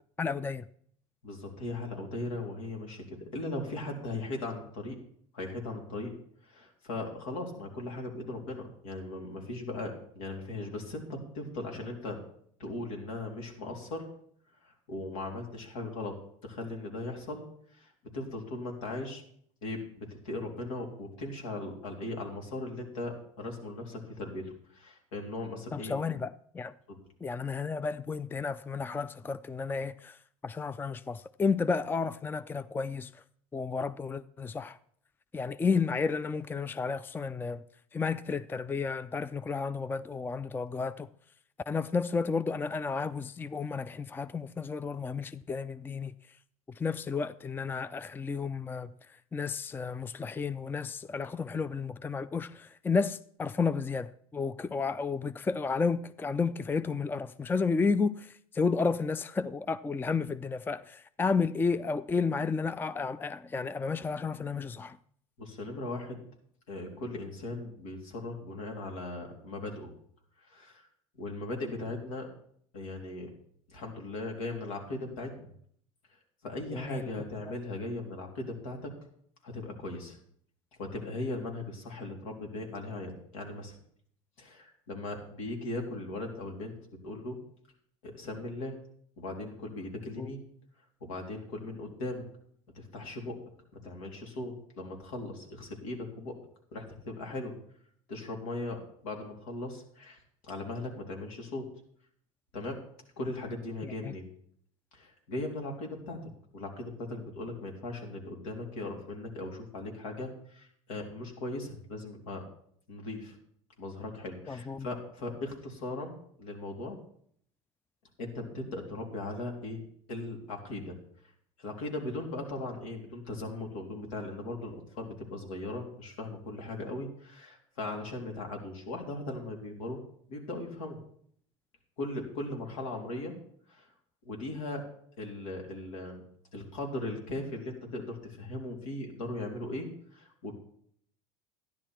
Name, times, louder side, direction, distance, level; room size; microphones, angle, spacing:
voice 1, 0.2-0.7 25.7-26.8 27.2-33.2 33.5-34.8 35.3-37.6 37.9-41.1 41.7-46.4 46.7-65.0 76.7-77.1 77.5-77.6 90.2-90.3 103.8-104.1 114.5-114.9, left 5 dB, 10° left, 0.4 m, -32 dB
voice 2, 1.2-5.0 5.3-6.1 6.4-12.2 12.6-14.1 14.6-17.5 17.7-19.2 19.6-25.9 26.9-27.0 65.4-66.2 66.7-69.9 70.4-70.9 71.1-72.3 72.7-73.3 73.7-75.5 76.4-78.9 79.4-80.2 80.8-83.8 84.4-86.8 87.0-87.4 88.0-88.8 89.2-90.4 91.0-92.2 92.7-93.4 93.8-96.4 96.7-97.5 98.1-101.6 102.5-102.8 103.2-104.3 104.9-112.4 112.9-113.4 113.8-117.0 118.2-119.8 120.1-121.0 121.6-130.0 130.3-131.0 132.0-133.4 133.7-133.9 134.2-134.9 135.2-136.2 136.5-140.5, left 2 dB, 75° left, 3.3 m, -38 dB
13.5 x 10.5 x 4.5 m
hypercardioid pair, 80°, 17 cm